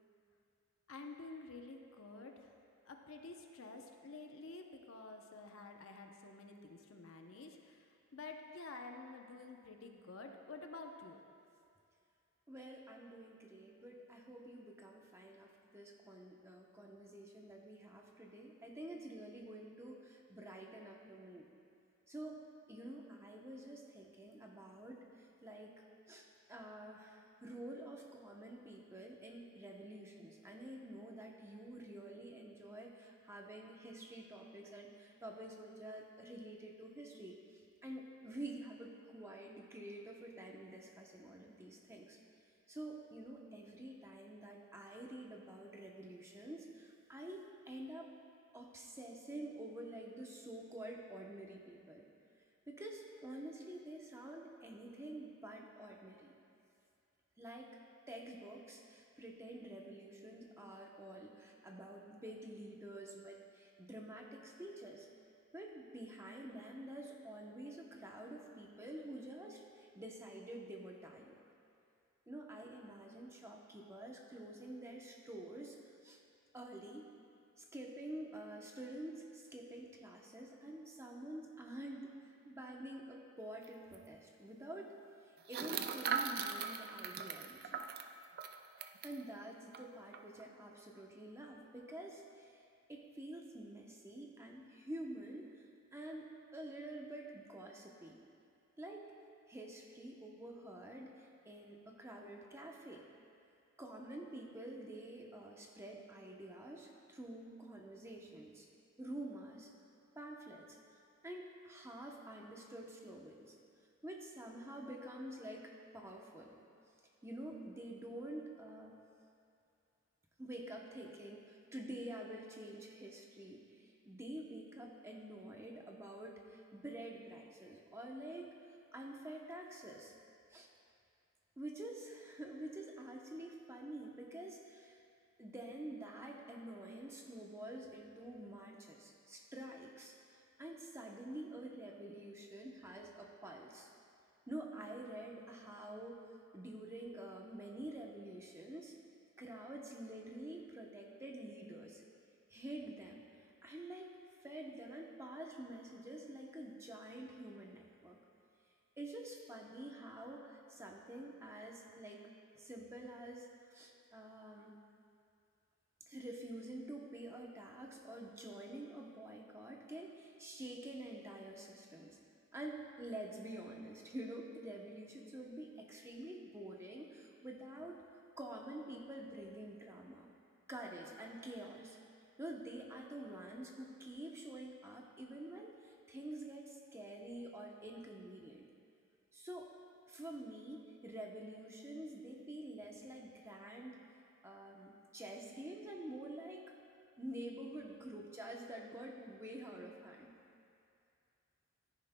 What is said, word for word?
I'm doing really good. Uh, pretty stressed lately because I had I had so many things to manage. But yeah, I'm doing pretty good. What about you? Well, I'm doing great, but I hope you become fine after this con- uh, conversation that we have today. I think it's really going to brighten up your mood. So, you know, I was just thinking about like uh, role of common people in revolutions, and I know that you really enjoy having history topics and topics which are related to history, and we have a quite great of a time discussing all of these things. So, you know, every time that I read about revolutions, I end up obsessing over like the so called ordinary people. Because honestly, they sound anything but ordinary. Like textbooks pretend revolutions are all about big leaders with dramatic speeches. But behind them, there's always a crowd of people who just decided they were tired. You know, I imagine shopkeepers closing their stores early, skipping uh, students skipping classes, and someone's aunt banging a pot in protest without even fully knowing the ideology. And that's the part which I absolutely love because it feels messy and human and a little bit gossipy. Like history overheard in a crowded cafe. Common people, they uh, spread ideas through conversations, rumors, pamphlets, and half understood slogans, which somehow becomes like powerful. You know, they don't uh, wake up thinking, today I will change history. They wake up annoyed about bread prices or like unfair taxes, which is which is actually funny because then that annoyance snowballs into marches, strikes, and suddenly a revolution has a pulse. No, I read how during uh, many revolutions crowds literally protected leaders, hid them, and like fed them and passed messages like a giant human network. It's just funny how something as like simple as um, refusing to pay a tax or joining a boycott can shake an entire systems. And let's be honest, you know, revolutions would be extremely boring without common people bringing drama, courage, and chaos. You know, they are the ones who keep showing up even when things get scary or inconvenient. So for me, revolutions they feel less like grand um, chess games and more like neighborhood group chats that got way out of hand.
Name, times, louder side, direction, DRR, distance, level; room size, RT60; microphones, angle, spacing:
voice 1, 0.9-2.5 2.9-7.9 8.1-11.2, left 3 dB, 65° left, 4 dB, 0.7 m, -50 dB
voice 2, 12.5-21.4 22.1-22.4 22.7-42.2 42.7-48.1 48.5-52.0 52.7-56.3 57.4-57.7 58.1-65.1 65.5-71.4 72.3-75.8 76.0-76.2 76.5-77.0 77.6-82.1 82.4-84.9 85.5-87.8 89.0-92.6 92.9-95.5 95.9-98.2 98.8-99.1 99.5-103.0 103.8-108.7 109.0-109.7 110.2-110.8 111.2-113.5 114.0-116.6 117.2-119.0 120.4-128.5 128.9-130.1 130.5-130.7 131.6-135.0 135.4-143.9 144.5-146.3 146.5-148.9 149.4-152.0 152.5-153.2 153.6-154.1 154.4-158.2 159.0-162.2 162.5-164.8 166.1-172.2 172.5-178.0 178.4-180.3 180.7-182.0 182.4-188.7 189.3-189.7 190.1-194.0 194.4-196.6 197.2-200.3, right 1 dB, 15° right, 0 dB, 0.8 m, -49 dB
sound 1, 83.6-83.7 83.9-84.1 85.5-89.2 89.7-89.8 90.1-90.4, right 6 dB, 45° right, 0.4 m, -40 dB
13.5 x 9.9 x 2.2 m, 2.4 s
head